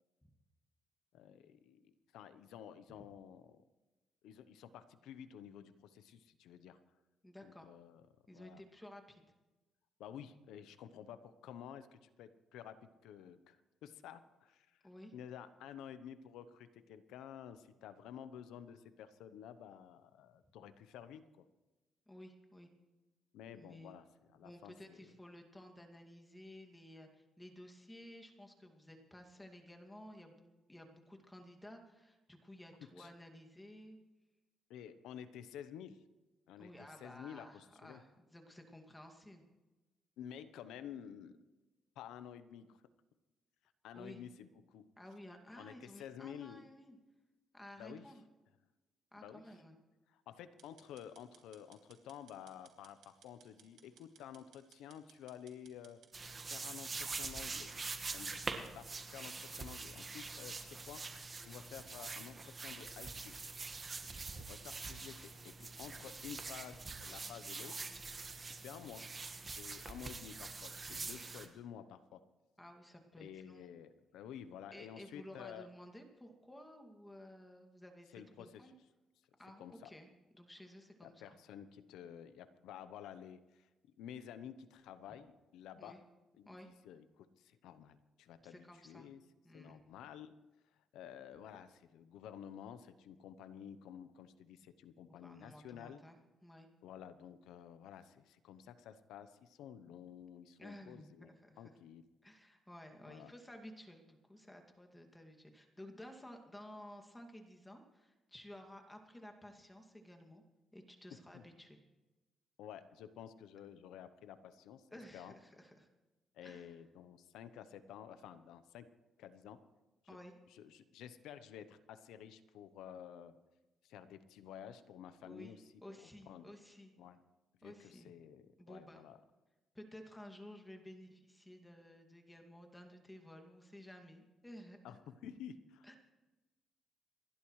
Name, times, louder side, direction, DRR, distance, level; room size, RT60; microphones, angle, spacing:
voice 1, 1.1-3.6 4.2-6.8 7.4-8.1 8.3-8.6 10.0-14.8 15.1-21.5 23.3-24.0 24.3-25.1 33.0-33.1 34.7-36.0 36.5-38.0 40.2-41.4 42.0-42.8 43.8-44.9 45.6-46.7 47.8-48.1 49.2-49.4 50.1-56.0 56.5-57.7 58.1-58.5 58.7-61.0 61.4-63.4 64.0-67.9 68.4-69.1 69.4-72.3 73.2-75.7 78.1-78.7 79.6-79.9 81.0-83.7 84.0-86.0 86.4-86.5 86.8-89.2 89.5-90.4 90.9-96.0 96.8-101.3 101.6-102.1 103.1-103.3 111.3-111.4 112.6-114.9 115.1-115.4 116.3-118.9 119.2-119.6 120.5-123.3 123.8-125.6 126.0-126.5 127.0-127.2 127.6-129.2 134.8-135.9, left 9 dB, 90° left, 12 dB, 0.8 m, -52 dB
voice 2, 7.2-7.7 8.3-9.2 14.8-15.1 22.1-22.7 23.5-23.9 24.4-34.0 36.6-39.5 43.9-44.2 45.0-47.0 47.5-48.2 49.1-49.8 58.4-58.7 72.6-73.7 74.7-78.7 79.4-81.3 85.8-86.0 86.5-86.7 88.4-89.1 89.4-89.8 95.1-96.2 96.4-96.7 100.6-101.7 102.2-110.4 110.7-111.8 114.9-115.9 116.4-116.7 120.1-120.4 125.3-125.6 125.8-126.9 127.6-128.1 128.6-129.0 129.7-135.0 135.8-136.0, left 1 dB, 10° left, 3 dB, 2.2 m, -54 dB
sound 1, 50.6-58.8, right 9 dB, 85° right, 2.0 m, -65 dB
sound 2, 56.1-71.5, right 4 dB, 35° right, 1.6 m, -45 dB
28.0 x 12.0 x 3.2 m, 1.1 s
cardioid pair, 90°, 0 cm